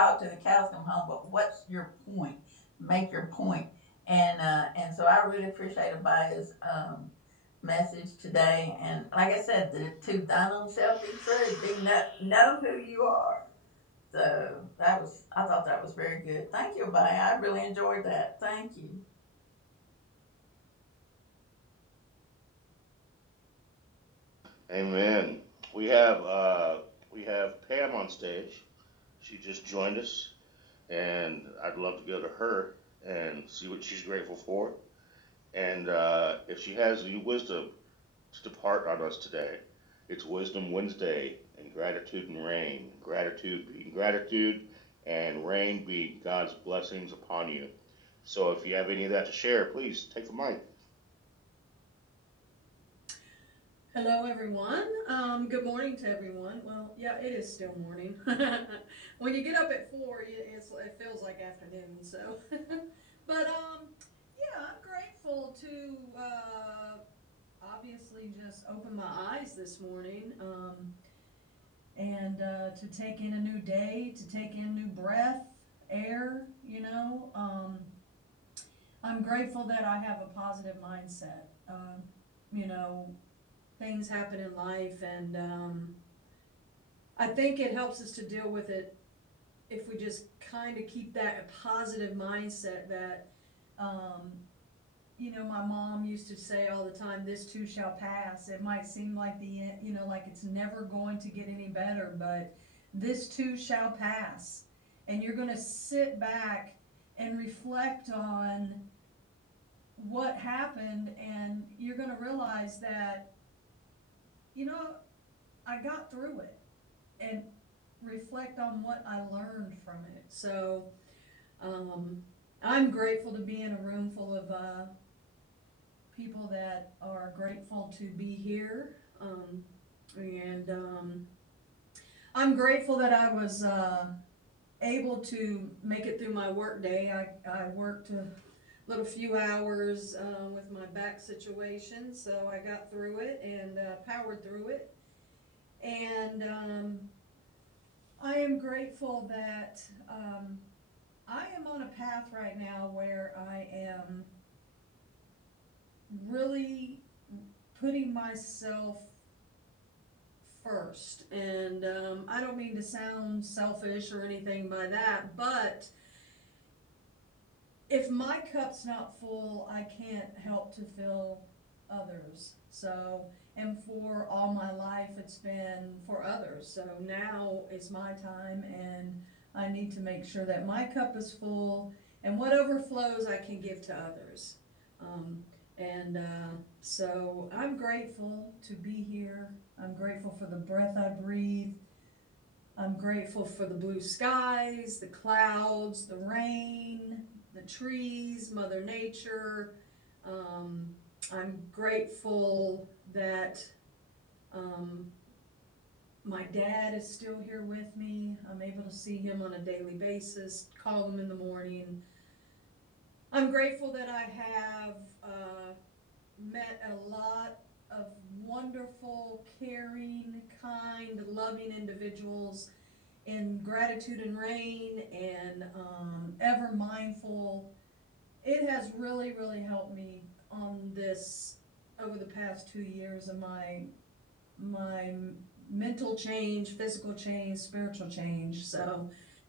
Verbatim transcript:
out till the cows come home, but what's your point? Make your point. And uh, and so I really appreciate Abaya's um, message today. And like I said, the to thine own self be true. Be know, know who you are. So that was, I thought that was very good. Thank you, Abaya. I really enjoyed that. Thank you. Amen. We have uh, we have Pam on stage. She just joined us, and I'd love to go to her and see what she's grateful for, and uh, if she has any wisdom to depart on us today. It's Wisdom Wednesday, and gratitude and rain. Gratitude being gratitude, and rain being God's blessings upon you. So if you have any of that to share, please take the mic. Hello, everyone. Um, good morning to everyone. Well, yeah, it is still morning. When you get up at four, it's, it feels like afternoon. So, but um, yeah, I'm grateful to uh, obviously just open my eyes this morning um, and uh, to take in a new day, to take in new breath, air. You know, um, I'm grateful that I have a positive mindset. Uh, you know. Things happen in life, and um, I think it helps us to deal with it if we just kind of keep that positive mindset that, um, you know, my mom used to say all the time, this too shall pass. It might seem like the, you know, like it's never going to get any better, but this too shall pass. And you're going to sit back and reflect on what happened, and you're going to realize that, you know, I got through it, and reflect on what I learned from it. So um, I'm grateful to be in a room full of uh, people that are grateful to be here. Um, and um, I'm grateful that I was uh, able to make it through my work day. I, I worked a little few hours uh, with my back situation, so I got through it and uh, powered through it. And um, I am grateful that um, I am on a path right now where I am really putting myself first. And um, I don't mean to sound selfish or anything by that, but if my cup's not full, I can't help to fill others. So, and for all my life, it's been for others. So now it's my time, and I need to make sure that my cup is full, and what overflows I can give to others. Um, and uh, so I'm grateful to be here. I'm grateful for the breath I breathe. I'm grateful for the blue skies, the clouds, the rain, the trees, Mother Nature. Um, I'm grateful that um, my dad is still here with me. I'm able to see him on a daily basis, call him in the morning. I'm grateful that I have uh, met a lot of wonderful, caring, kind, loving individuals in Gratitude and Rain, and um, Ever Mindful. It has really, really helped me on this over the past two years of my my mental change, physical change, spiritual change. So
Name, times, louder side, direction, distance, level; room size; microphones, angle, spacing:
voice 1, 0.0-2.3 2.8-3.6 4.1-7.1 7.6-13.3 14.1-15.1 15.4-19.0, left 1 dB, 90° left, 0.7 m, -28 dB
voice 2, 24.4-28.6 29.2-30.3 30.9-32.7 33.0-34.8 35.5-37.7 38.3-39.6 40.1-47.7 48.3-50.6, right 3 dB, 20° right, 0.4 m, -32 dB
voice 3, 53.9-63.9 64.4-67.0 67.6-70.9 72.0-75.4 75.9-77.9 78.6-78.7 79.0-82.1 82.5-83.1 83.8-85.9 87.2-88.8 89.7-93.2 93.8-94.4 95.2-102.4 102.9-104.6 105.1-106.6 107.2-108.8 110.0-113.2 114.6-115.0 115.7-116.5 117.2-117.4 118.0-121.3 121.6-122.2 122.6-124.9 126.2-128.9 129.2-129.6 130.1-131.2 131.9-134.2 134.8-138.4 138.7-144.8 145.8-147.0 148.2-150.6 151.3-154.3 156.1-157.0 157.3-157.4 157.7-159.0 160.6-166.3 167.9-171.4 171.9-173.2 173.6-179.1 179.5-181.8 182.2-184.5 185.0-185.4 185.8-189.5 189.8-191.7 192.8-199.7 200.2-200.9 201.3-203.7 204.5-205.0 206.2-211.9 213.3-215.8 216.4-217.5 217.9-222.6 223.3-227.6 228.4-231.5 232.0-233.9 234.6-239.4, right 2 dB, 85° right, 0.7 m, -35 dB
3.6 x 3.1 x 2.9 m
head